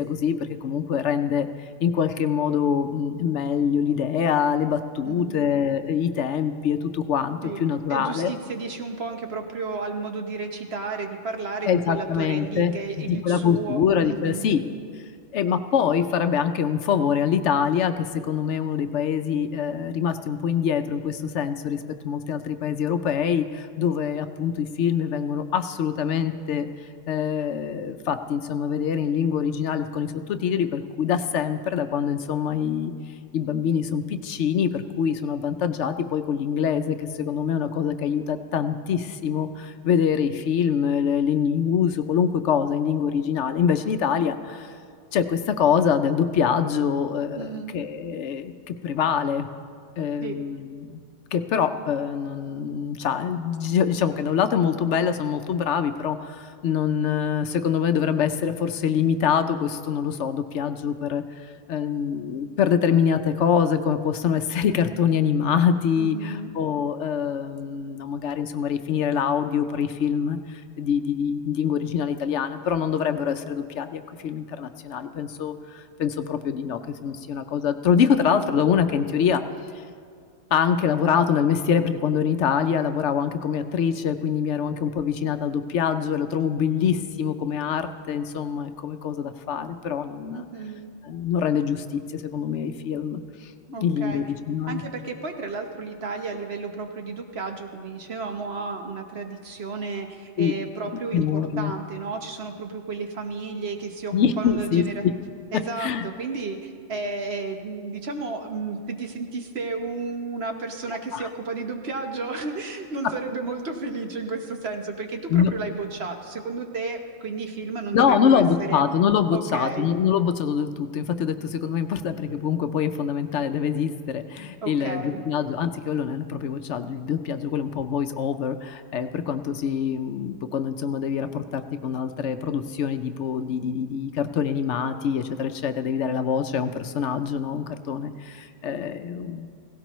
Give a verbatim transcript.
così, perché comunque rende in qualche modo, mhmm, meglio l'idea, le battute, i tempi e tutto quanto, è più E per naturale. giustizia dici un po' anche proprio al modo di recitare, di parlare, di quell'attore lì che Esattamente, di il quella suo cultura, di quel sì. E ma poi farebbe anche un favore all'Italia, che secondo me è uno dei paesi, ehm, rimasti un po' indietro in questo senso rispetto a molti altri paesi europei, dove appunto i film vengono assolutamente, ehm, fatti insomma vedere in lingua originale con i sottotitoli, per cui da sempre, da quando insomma i i bambini son piccini, per cui sono avvantaggiati poi con l'inglese, che secondo me è una cosa che aiuta tantissimo vedere i film, le le news, qualunque cosa in lingua originale. Invece in Italia c'è questa cosa del doppiaggio, ehm, Mh-mh. che che prevale, Sì. ehm, che però, ehm, non c'ha dicia diciamo che da un lato è molto bella, son molto bravi, però non secondo me dovrebbe essere forse limitato questo, non lo so, doppiaggio per ehm, per determinate cose, come possono essere i cartoni animati Mh-mh. o, ehm, o magari insomma rifinire l'audio per i film di di di in lingua originale italiana, però non dovrebbero essere doppiati, ecco, i film internazionali. Penso penso proprio di no, che s non sia una cosa te lo dico tra l'altro da una che in teoria ha anche lavorato nel mestiere, perché quando ero in Italia lavoravo anche come attrice, quindi mi ero anche un po' avvicinata al doppiaggio e lo trovo bellissimo come arte, insomma, e come cosa da fare, però non Mh-mh. ehm, non rende giustizia secondo me ai film in lingua Okay, originale. anche perché poi tra l'altro l'Italia a livello proprio di doppiaggio, come dicevamo, ha una tradizione, ehm, Sì, proprio enorme. importante, no, ci sono proprio quelle famiglie che si occupano da Sì, genera sì. esatto, quindi, ehm, diciamo, mhmm, se ti sentisse una persona che si occupa di doppiaggio non sarebbe molto felice in questo senso, perché tu proprio No. l'hai bocciato. Secondo te quindi i film non No, non dovrebbero l'ho bocciato, non essere l'ho bocciato, non okay. non l'ho bocciato del tutto. Infatti ho detto secondo me è importante perché comunque poi è fondamentale, deve esistere il Okay. doppiaggio, anzi quello non è proprio bocciaggio, il doppiaggio quello è un po' voice over, ehm, per quanto si mhmm, quando insomma devi rapportarti con altre produzioni tipo di di di di cartoni animati, eccetera, eccetera, devi dare la voce a un personaggio, no, un cartone, ehm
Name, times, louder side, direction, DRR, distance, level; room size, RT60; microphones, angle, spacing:
voice 1, 0.0-8.3 11.7-14.6 15.0-15.1 15.3-32.9 33.3-44.7 45.1-49.5 50.0-51.0 51.3-79.4 79.7-79.8 80.5-90.4 91.0-94.8 100.4-100.5 101.1-101.7 104.1-104.8 105.8-106.1 111.1-111.3 115.3-115.5 117.9-139.5, left 7 dB, 70° left, 9 dB, 0.9 m, -25 dB
voice 2, 5.0-5.6 7.4-7.6 7.9-14.5 47.4-47.8 50.2-50.4 66.0-66.5 90.3-90.9 93.7-94.2 94.7-105.0 105.5-118.8 119.3-119.9 124.6-125.2, right 4 dB, 55° right, 4 dB, 1.2 m, -32 dB
17.0 x 16.5 x 3.0 m, 2.2 s
omnidirectional pair, 1.3 m